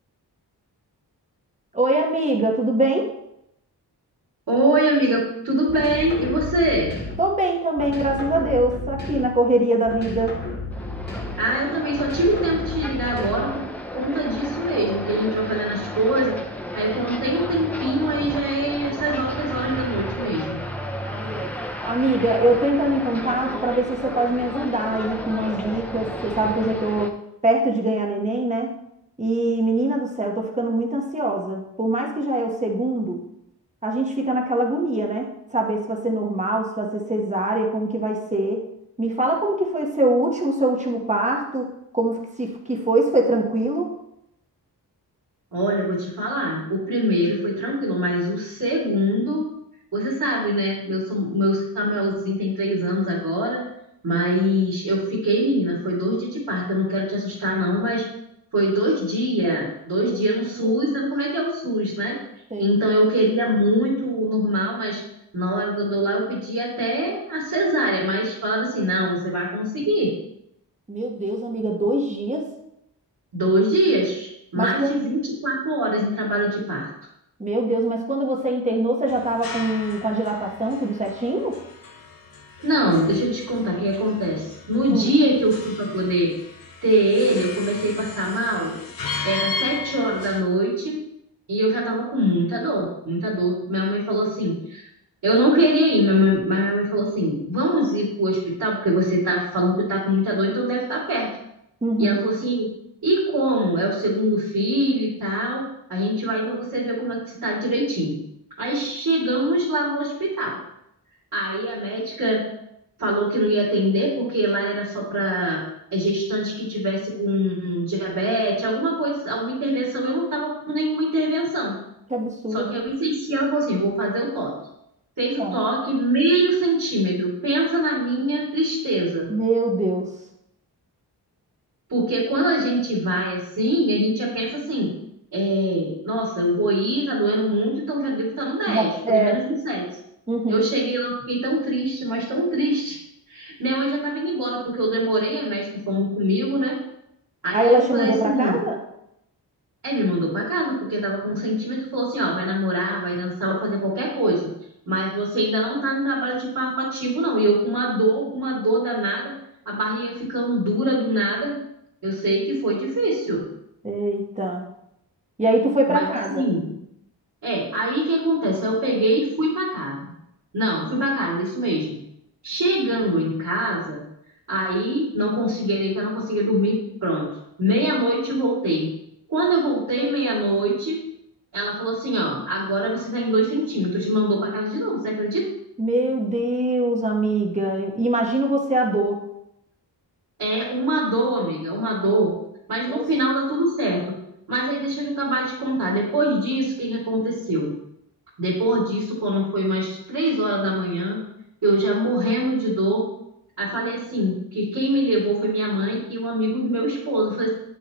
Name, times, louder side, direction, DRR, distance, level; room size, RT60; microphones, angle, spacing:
voice 1, 1.7-3.1 7.2-10.3 21.0-21.5 21.8-27.1 27.4-28.7 29.2-33.2 33.8-38.6 39.0-41.7 41.9-43.9 60.0-60.2 60.6-60.7 62.5-62.8 70.9-72.5 74.5-74.9 77.4-81.6 84.9-85.1 101.8-102.2 122.1-122.8 125.4-125.6 129.3-130.1 138.7-139.4 140.3-140.6 147.5-148.8 163.8-164.6 165.4-166.4 185.8-189.2 192.9-193.0, right 1 dB, 15° right, 1 dB, 1.3 m, -23 dB
voice 2, 4.5-6.9 11.4-13.6 13.9-16.3 16.7-20.6 45.5-49.5 49.9-53.6 54.0-58.0 58.5-62.1 62.6-65.0 65.3-70.1 73.3-76.9 82.6-86.3 86.8-88.7 89.2-91.0 91.5-94.8 95.2-101.3 102.0-102.7 103.0-105.6 105.9-108.2 108.6-110.6 111.3-112.4 113.0-115.6 115.9-121.7 122.5-124.5 125.2-129.3 131.9-134.9 135.3-139.8 140.5-143.0 143.3-146.8 147.4-148.6 149.8-154.4 154.9-159.3 159.6-161.5 162.0-163.4 165.9-166.7 167.4-170.1 170.5-172.0 172.4-174.0 174.5-176.8 177.0-177.3 177.6-178.9 179.3-181.0 181.5-185.4 190.4-192.3 192.7-194.1 194.5-197.7 198.4-201.2 201.6-203.0 203.6-207.5, right 1 dB, 60° right, -8 dB, 2.9 m, -23 dB
sound 1, 5.7-7.4 7.8-9.5 9.9-11.6 11.9-13.7, left 2 dB, 25° left, 1.3 m, -33 dB
sound 2, 10.7-27.1, left 1 dB, 5° left, 0.5 m, -33 dB
sound 3, 79.1-90.4, left 5 dB, 55° left, 0.9 m, -35 dB
10.0 x 6.3 x 3.1 m, 0.80 s
wide cardioid pair, 140°, 41 cm